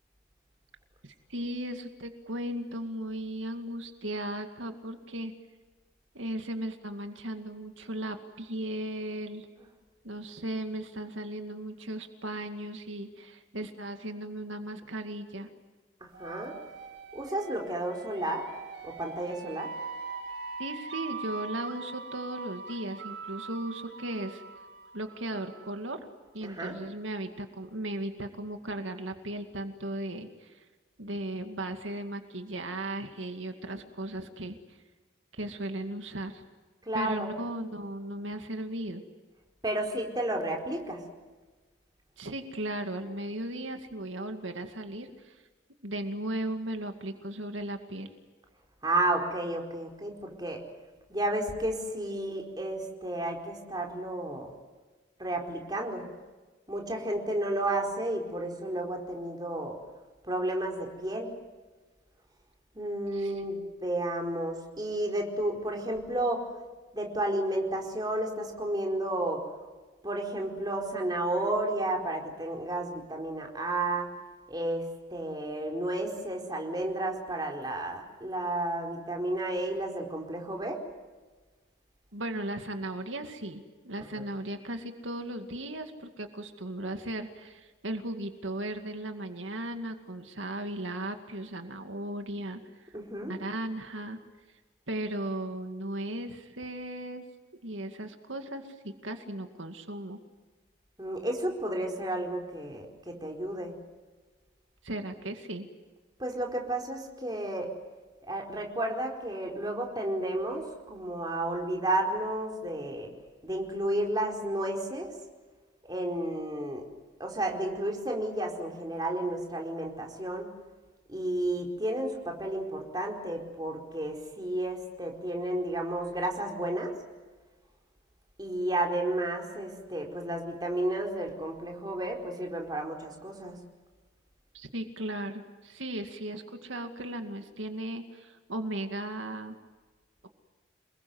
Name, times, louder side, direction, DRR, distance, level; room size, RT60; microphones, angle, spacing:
voice 1, 1.0-5.3 6.1-9.5 10.0-15.5 20.6-24.4 24.9-26.1 26.3-30.6 31.0-34.6 35.3-36.4 36.9-39.0 42.2-45.4 45.8-48.1 63.1-63.5 82.1-92.9 93.2-94.2 94.9-97.2 97.6-100.2 104.8-105.7 134.5-139.6, right 1 dB, 90° right, 6 dB, 2.3 m, -36 dB
voice 2, 16.0-16.5 17.1-18.5 18.8-19.7 26.4-26.8 36.9-37.3 39.6-41.0 48.8-50.6 51.1-54.5 55.2-56.1 56.7-59.8 60.3-61.3 62.7-66.5 66.9-69.4 70.0-74.1 74.5-74.8 75.1-80.8 84.1-84.2 92.9-93.3 101.0-103.7 106.2-107.7 108.3-113.1 113.4-115.1 115.8-116.8 117.2-120.5 121.1-126.9 128.4-133.6, right 1 dB, 20° right, 2 dB, 4.5 m, -32 dB
sound 1, 16.1-25.8, right 4 dB, 60° right, 2.9 m, -42 dB
28.0 x 21.5 x 7.9 m, 1.3 s
head